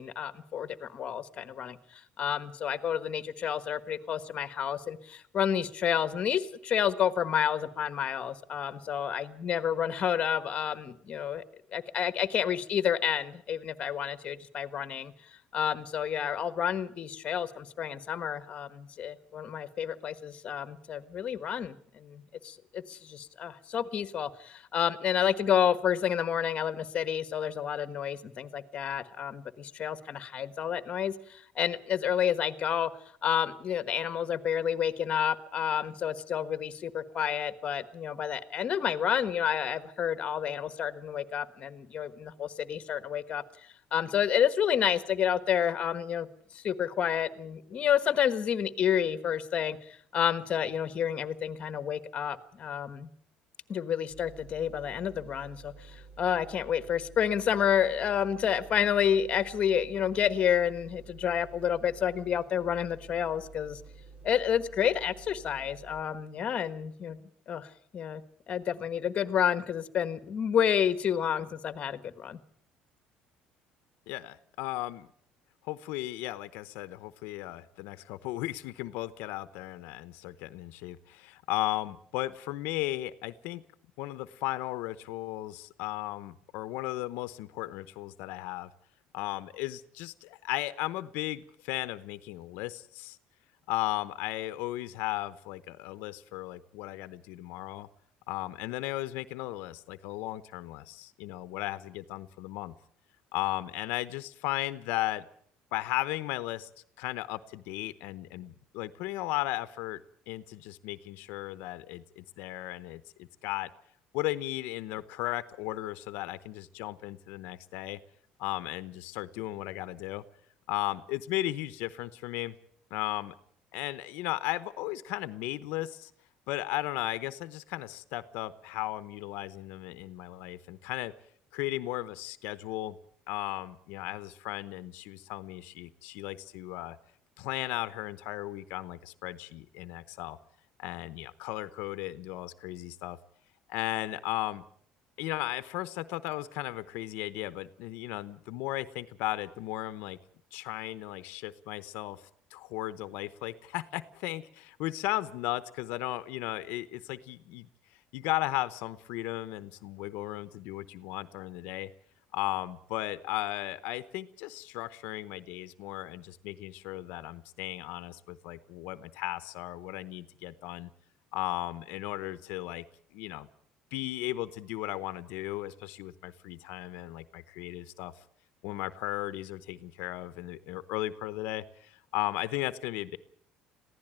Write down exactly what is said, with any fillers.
um, four different walls kind of running. Um, so I go to the nature trails that are pretty close to my house and run these trails. And these trails go for miles upon miles. Um, so I never run out of, um, you know, I, I, I can't reach either end, even if I wanted to, just by running. Um, so yeah, I'll run these trails come spring and summer. Um, it's one of my favorite places um, to really run, and it's it's just uh, so peaceful. Um, and I like to go first thing in the morning. I live in a city, so there's a lot of noise and things like that. Um, but these trails kind of hides all that noise. And as early as I go, um, you know, the animals are barely waking up, um, so it's still really super quiet. But you know, by the end of my run, you know, I, I've heard all the animals starting to wake up, and then you know, the whole city starting to wake up. Um, so it, it is really nice to get out there, um, you know, super quiet, and you know, sometimes it's even eerie first thing, um, to you know, hearing everything kind of wake up, um, to really start the day by the end of the run. So uh, I can't wait for spring and summer um, to finally actually, you know, get here and it to dry up a little bit so I can be out there running the trails, because it, it's great exercise. Um, yeah, and you know, uh, yeah, I definitely need a good run because it's been way too long since I've had a good run. Yeah. Um, hopefully, yeah, like I said, hopefully uh, the next couple of weeks we can both get out there and, and start getting in shape. Um, but for me, I think one of the final rituals, um, or one of the most important rituals that I have, um, is just, I, I'm a big fan of making lists. Um, I always have like a, a list for like what I got to do tomorrow. Um, and then I always make another list, like a long-term list, you know, what I have to get done for the month. Um, and I just find that by having my list kind of up to date and, and like putting a lot of effort into just making sure that it's, it's there and it's, it's got what I need in the correct order so that I can just jump into the next day, um, and just start doing what I got to do. Um, it's made a huge difference for me. Um, and, you know, I've always kind of made lists, but I don't know, I guess I just kind of stepped up how I'm utilizing them in, in my life and kind of creating more of a schedule. Um, you know, I have this friend and she was telling me she, she likes to, uh, plan out her entire week on like a spreadsheet in Excel and, you know, color code it and do all this crazy stuff. And, um, you know, at first I thought that was kind of a crazy idea, but you know, the more I think about it, the more I'm like trying to like shift myself towards a life like that, I think, which sounds nuts. Cause I don't, you know, it, it's like you, you, you gotta have some freedom and some wiggle room to do what you want during the day. Um, but uh, I think just structuring my days more and just making sure that I'm staying honest with like what my tasks are, what I need to get done, um, in order to like, you know, be able to do what I want to do, especially with my free time and like my creative stuff when my priorities are taken care of in the early part of the day. Um, I think that's going to be a big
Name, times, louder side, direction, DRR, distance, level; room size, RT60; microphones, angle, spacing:
voice 1, 0.0-11.4 11.7-32.9 33.2-43.4 43.9-46.3 46.5-53.1 53.7-63.8 64.2-67.2 67.5-72.4, left 9 dB, 40° left, 13 dB, 1.4 m, -30 dB
sound 1, 54.1-66.0, right 4 dB, 45° right, 5.1 m, -51 dB
voice 2, 74.1-75.1 75.6-83.6 84.0-88.7 89.1-93.2 93.7-97.9 98.3-102.7 103.3-105.2 105.7-106.7 107.0-113.7 114.1-118.0 118.4-120.2 120.7-122.5 122.9-123.3 123.7-126.1 126.5-131.1 131.5-133.0 133.3-137.0 137.4-140.4 140.8-143.2 143.7-144.6 145.2-150.2 150.5-152.2 152.5-157.7 158.1-161.9 162.3-170.9 171.3-172.8 173.1-173.5 173.9-178.1 178.6-183.2, left 17 dB, 85° left, 14 dB, 0.9 m, -35 dB
22.0 x 15.5 x 8.9 m, 0.64 s
cardioid pair, 140°, 3 cm